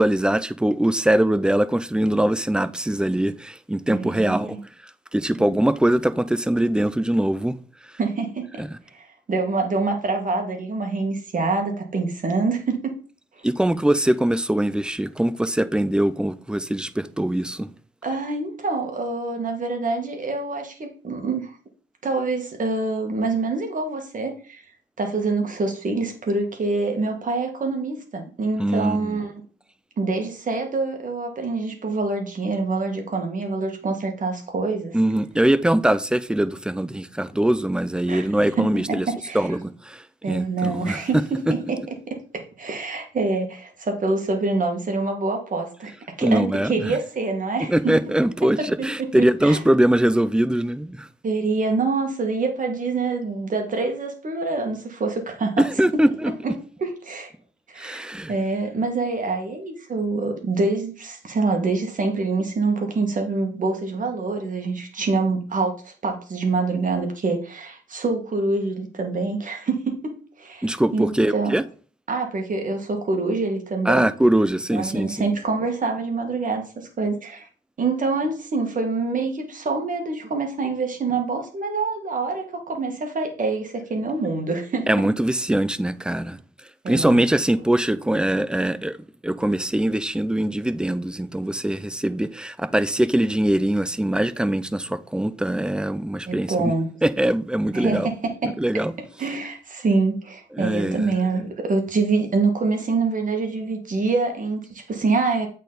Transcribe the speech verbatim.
visualizar, tipo, o cérebro dela construindo novas sinapses ali em tempo real. Porque, tipo, alguma coisa tá acontecendo ali dentro de novo. É. Deu uma, deu uma travada ali, uma reiniciada, tá pensando. E como que você começou a investir? Como que você aprendeu? Como que você despertou isso? Ah, então, uh, na verdade, eu acho que um, talvez uh, mais ou menos igual você tá fazendo com seus filhos, porque meu pai é economista. Então, hum. desde cedo eu aprendi, tipo, o valor de dinheiro, o valor de economia, o valor de consertar as coisas. Hum. Eu ia perguntar, você é filha do Fernando Henrique Cardoso, mas aí ele não é economista, ele é sociólogo. É, então... não. É, só pelo sobrenome seria uma boa aposta. Não é? Queria ser, não é? Poxa, teria tantos problemas resolvidos, né? Teria, nossa, ia pra Disney três vezes por ano, se fosse o caso. É, mas aí, aí é isso, eu, desde, sei lá, desde sempre ele me ensinou um pouquinho sobre bolsa de valores, a gente tinha altos papos de madrugada, porque sou coruja ele também. Desculpa, por quê? Então, o quê? Ah, porque eu sou coruja, ele também. Ah, coruja, sim, então, sim, sim. A gente sempre conversava de madrugada, essas coisas. Então, assim, foi meio que só o medo de começar a investir na bolsa, mas a hora que eu comecei, eu falei, é, isso aqui é meu mundo. É muito viciante, né, cara? Principalmente assim, poxa, é, é, eu comecei investindo em dividendos, então você receber, aparecer aquele dinheirinho assim, magicamente na sua conta, é uma experiência, é, é, é muito legal, muito legal. Sim, é, eu também, eu, eu, dividi, no comecinho, na verdade, eu dividia entre, tipo assim, ah,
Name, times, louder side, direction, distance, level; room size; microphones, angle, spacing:
voice 1, 0.0-4.6 5.1-7.6 8.6-8.7 13.4-17.7 28.6-29.2 34.9-39.0 39.3-41.0 46.2-47.0 47.7-51.1 55.6-56.3 57.8-58.3 70.6-71.6 73.9-75.3 84.9-86.4 86.9-89.0 89.2-96.5 97.0-98.1 98.6-98.9 100.5-101.1, right 1 dB, 5° right, 0.4 m, -22 dB
voice 2, 3.9-4.6 5.4-5.5 8.0-8.5 8.9-12.9 18.0-21.5 22.0-24.6 25.0-29.4 30.0-35.0 38.1-39.5 40.2-41.6 42.1-45.9 46.2-47.9 48.6-48.7 49.0-49.6 51.2-56.0 56.4-56.5 56.8-57.3 57.7-71.5 72.1-74.1 74.7-77.5 77.8-85.1 86.8-87.2 96.3-96.9 97.7-98.6 99.2-105.5, right 3 dB, 40° right, 2.0 m, -26 dB
8.1 x 4.2 x 4.1 m
cardioid pair, 90°, 20 cm